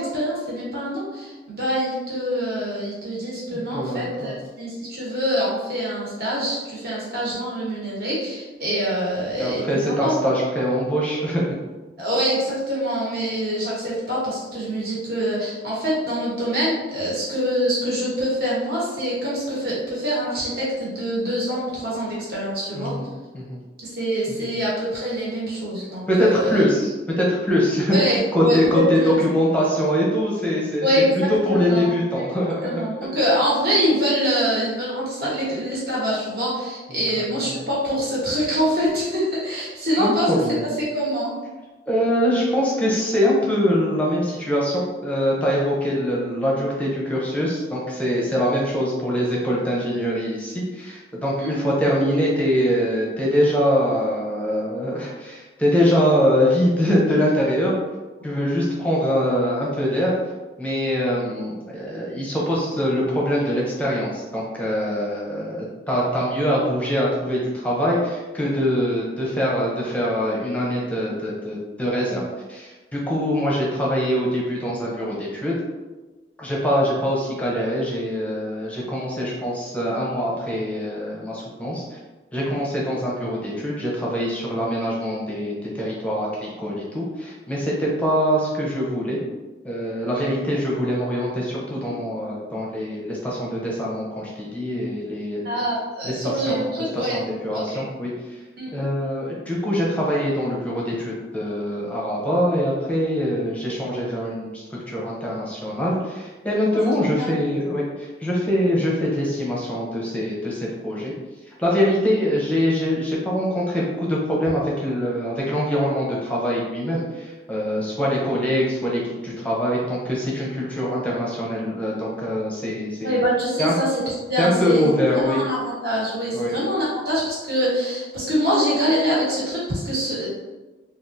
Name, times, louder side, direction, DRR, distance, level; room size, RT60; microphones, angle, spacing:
voice 1, 0.0-10.2 12.0-22.9 23.8-26.6 27.9-29.1 30.8-31.9 32.2-32.3 32.6-40.3 40.9-41.3 51.4-51.6 90.1-90.5 95.4-97.2 97.5-97.9 98.6-98.8 107.2-107.4 123.0-124.9 125.1-130.3, equal, 55° right, -7 dB, 1.2 m, -24 dB
voice 2, 3.5-4.4 9.3-11.4 22.7-23.1 23.3-23.6 26.1-26.9 27.2-28.0 28.3-30.9 31.3-32.8 37.0-37.1 37.4-37.6 40.0-40.7 41.9-57.8 58.2-60.1 60.6-72.2 72.5-75.6 76.4-81.8 82.3-89.2 89.6-95.5 96.0-96.7 96.9-98.1 98.7-111.1 111.5-123.1 123.6-123.7 124.4-125.4 126.3-126.6, equal, 10° left, -5 dB, 0.6 m, -23 dB
3.4 x 2.4 x 2.6 m, 1.2 s
head